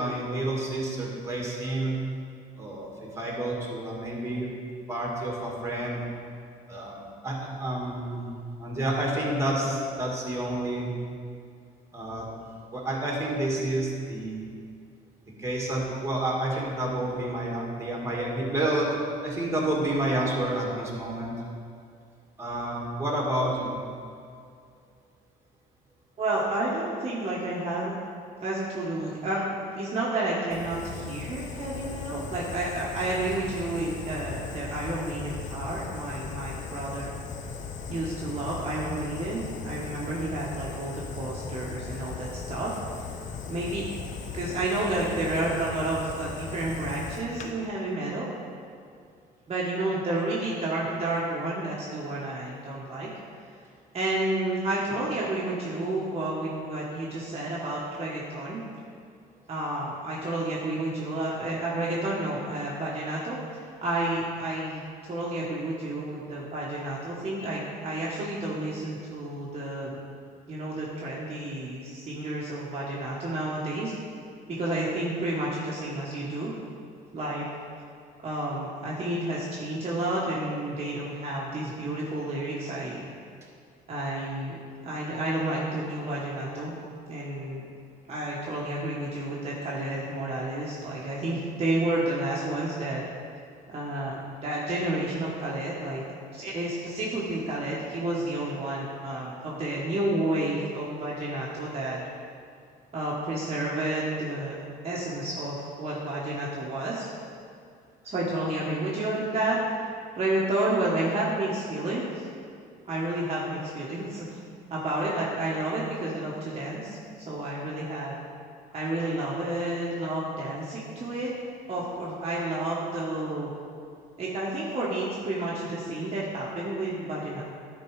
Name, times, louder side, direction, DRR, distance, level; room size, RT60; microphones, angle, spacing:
voice 1, 0.0-2.0 2.6-4.5 4.9-6.0 6.7-8.2 8.6-10.9 11.9-12.3 12.7-14.4 15.4-18.9 19.2-21.3 22.4-23.8, right 1 dB, 15° right, -2 dB, 1.9 m, -29 dB
voice 2, 26.2-27.9 28.4-29.4 29.7-37.1 37.9-42.8 43.5-43.9 44.3-48.3 49.5-53.1 53.9-58.6 59.5-69.9 70.5-73.9 74.5-76.5 77.1-77.4 78.2-83.0 83.9-84.6 84.8-86.7 87.1-87.6 88.1-93.0 93.7-96.0 96.3-102.0 102.9-104.6 104.8-107.1 108.0-109.9 110.1-112.3 112.9-114.4 114.7-117.0 117.3-118.1 118.7-121.3 121.7-123.5 124.2-127.4, right 1 dB, 40° right, -6 dB, 1.3 m, -30 dB
Fire, 30.5-47.5, left 5 dB, 45° left, 0.7 m, -38 dB
10.5 x 4.5 x 4.8 m, 2.2 s
cardioid pair, 110°, 17 cm